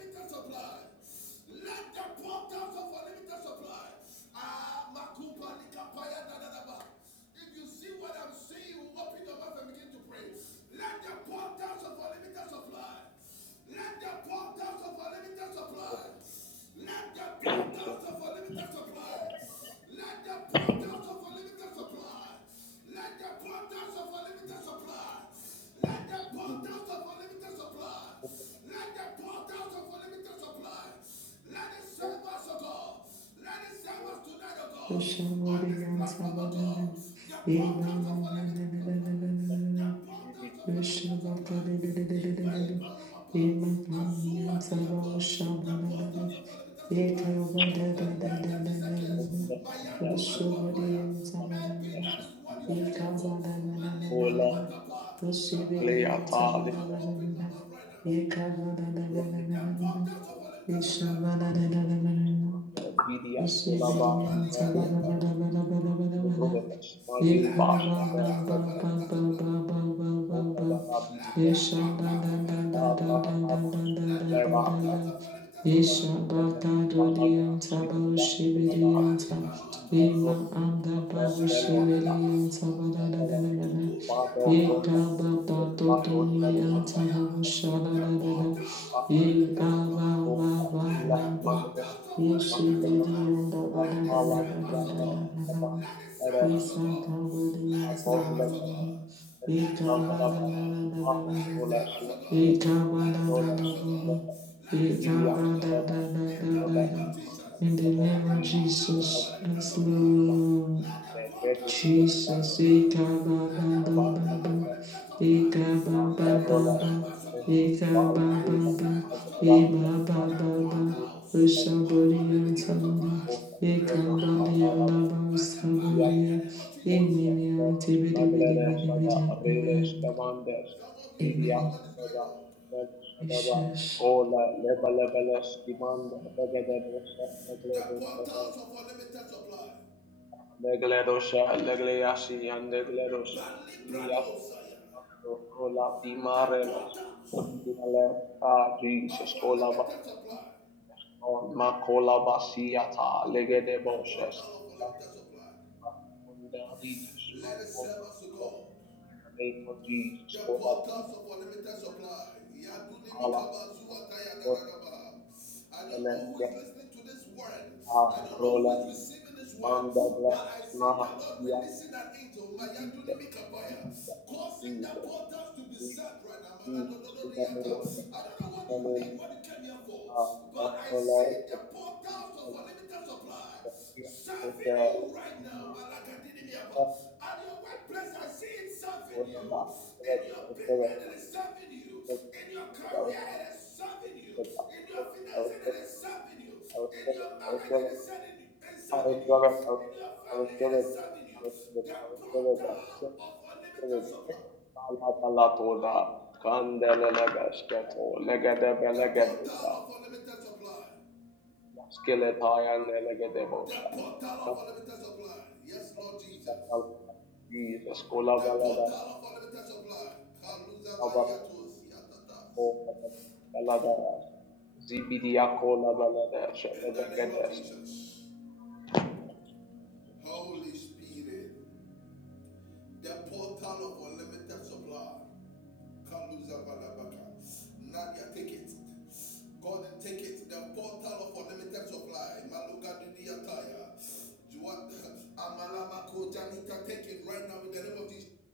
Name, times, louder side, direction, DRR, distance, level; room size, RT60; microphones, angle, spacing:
voice 1, 0.3-0.7 1.6-3.0 3.3-3.4 3.7-3.8 4.4-5.5 5.9-6.2 7.8-8.2 8.6-8.7 9.4-9.5 10.1-10.2 10.8-12.1 12.3-12.4 13.7-16.0 16.8-19.2 19.9-21.7 22.1-22.2 22.9-25.2 25.8-27.0 27.4-28.0 28.7-30.1 30.6-30.8 31.5-31.7 32.0-32.9 33.5-35.0 35.5-35.6 36.0-36.8 37.3-38.4 39.8-40.2 40.6-40.7 42.4-42.9 43.9-45.2 45.7-46.2 47.1-47.3 47.9-48.4 48.8-49.1 49.6-51.0 51.5-52.1 52.4-53.3 53.8-55.1 55.5-55.8 56.7-56.9 59.5-60.8 63.8-64.7 67.4-68.6 71.2-72.2 72.4-72.5 74.1-75.6 75.9-76.0 79.0-80.0 81.4-82.1 82.5-82.6 83.7-84.3 84.6-84.7 86.4-87.2 87.9-89.2 90.8-92.5 93.0-93.2 93.8-94.1 94.4-95.2 95.8-95.9 96.2-97.0 97.7-97.9 98.1-98.8 99.5-99.7 100.0-100.6 101.3-102.4 103.0-103.1 103.4-104.0 104.7-105.8 106.3-107.5 108.0-110.0 110.8-112.8 113.5-114.7 114.9-115.0 115.3-115.4 116.2-117.1 117.5-117.6 118.3-118.4 118.8-119.6 120.3-121.1 121.9-122.7 123.0-123.2 123.8-124.7 125.3-126.4 131.0-131.1 131.6-131.8 132.1-132.2 137.7-138.8 139.1-139.2 139.5-139.6 143.3-144.4 146.4-146.8 149.1-149.5 149.9-150.4 154.1-154.6 157.3-157.5 157.8-158.0 158.3-158.5 160.3-161.0 161.3-162.2 162.7-162.8 163.4-165.0 165.7-166.4 167.4-167.6 168.1-168.9 169.5-169.8 170.3-170.6 171.0-171.3 171.9-172.0 172.4-172.8 173.3-173.8 174.3-174.5 174.8-175.4 176.7-176.8 177.2-177.7 178.1-178.6 179.0-180.0 180.5-181.0 181.7-182.6 182.9-183.0 183.3-183.5 184.3-185.3 185.8-186.1 186.5-186.6 187.2-187.3 187.7-189.0 190.0-190.4 191.1-191.5 191.9-192.0 192.3-193.5 193.8-193.9 194.9-195.0 195.3-196.2 196.9-198.2 198.6-199.0 199.9-200.1 200.7-201.1 201.9-202.0 202.6-202.7 203.2-203.5 203.9-204.0 208.9-210.0 210.3-210.4 210.6-210.8 213.7-215.1 215.7-216.1 218.4-219.1 219.5-220.1 220.4-221.6 226.7-228.0 230.2-230.7 231.1-231.4 233.0-234.2 234.9-235.1 236.1-236.9 237.9-238.2 239.6-239.8 240.0-240.1 240.5-241.4 241.7-241.8 242.1-242.9 243.2-243.6 244.5-244.7 245.4-247.9, left 1 dB, 55° left, -2 dB, 1.9 m, -42 dB
voice 2, 17.4-18.0 18.5-18.6 19.2-19.3 20.7-20.8 26.5-26.6 32.0-32.2 34.0-34.1 40.2-40.5 42.6-42.7 47.6-47.7 49.8-50.3 52.0-52.2 54.1-54.5 55.8-57.0 59.1-59.4 61.5-61.6 62.8-65.1 65.8-65.9 66.2-68.8 70.3-71.5 72.7-73.7 74.3-75.0 76.4-76.5 77.0-77.5 78.2-78.3 78.6-79.0 80.0-80.3 81.2-82.2 83.2-83.4 84.1-84.8 85.6-86.8 88.4-88.5 88.9-89.0 90.2-90.4 90.9-91.9 93.0-93.1 93.7-94.4 94.7-95.2 95.6-95.7 96.2-96.5 97.8-98.5 99.9-100.5 101.0-102.1 102.4-102.5 103.3-103.7 104.1-104.2 105.0-105.4 105.7-105.8 106.6-106.9 108.0-108.1 108.3-108.6 109.1-109.4 111.1-111.6 112.0-112.4 114.0-114.1 114.7-114.8 115.9-116.9 117.3-117.4 117.9-118.6 119.1-119.6 120.2-120.3 120.9-121.1 123.3-123.4 123.9-124.9 125.9-126.1 126.9-127.0 127.6-127.8 128.1-130.6 131.2-131.6 132.0-132.3 132.7-132.9 133.3-133.6 134.0-138.5 140.6-143.4 143.9-144.2 145.2-146.8 147.3-148.1 148.4-149.7 151.2-154.3 154.8-154.9 155.8-155.9 156.4-157.3 157.8-157.9 158.4-158.5 159.3-160.1 160.5-160.8 163.1-163.4 164.4-164.6 165.9-166.5 167.9-168.8 169.6-170.4 170.7-171.1 171.4-171.6 172.8-173.2 174.6-175.1 175.8-176.0 176.7-176.9 177.2-177.9 178.7-179.1 180.1-180.3 180.6-181.3 184.0-184.1 184.4-185.0 185.5-185.7 186.4-186.5 186.8-186.9 189.1-189.6 190.0-190.9 192.1-192.2 192.9-193.1 194.4-194.5 195.3-195.5 196.7-196.9 197.5-197.9 198.9-199.8 200.3-200.8 201.7-201.8 202.3-202.6 203.0-203.1 203.8-204.0 204.8-206.1 206.4-209.8 211.8-213.8 214.5-214.6 216.7-216.8 217.5-218.9 221.0-221.2 222.6-222.7 223.5-224.2 224.9-227.5 228.9-229.0, left 4 dB, 20° left, 9 dB, 0.4 m, -30 dB
voice 3, 34.9-39.9 40.7-42.8 43.3-46.3 46.9-49.5 50.0-52.1 52.7-54.7 55.2-57.5 58.0-60.1 60.7-62.6 63.4-66.6 67.2-71.1 71.4-75.1 75.6-79.4 79.9-84.1 84.4-91.6 92.2-95.8 96.4-99.0 99.5-101.8 102.3-104.2 104.7-107.1 107.6-110.9 111.7-117.0 117.5-119.0 119.4-120.9 121.3-130.1 131.2-131.7 133.2-134.0, left 1 dB, 15° right, 1 dB, 0.9 m, -28 dB
9.1 x 3.8 x 2.9 m, 0.85 s
head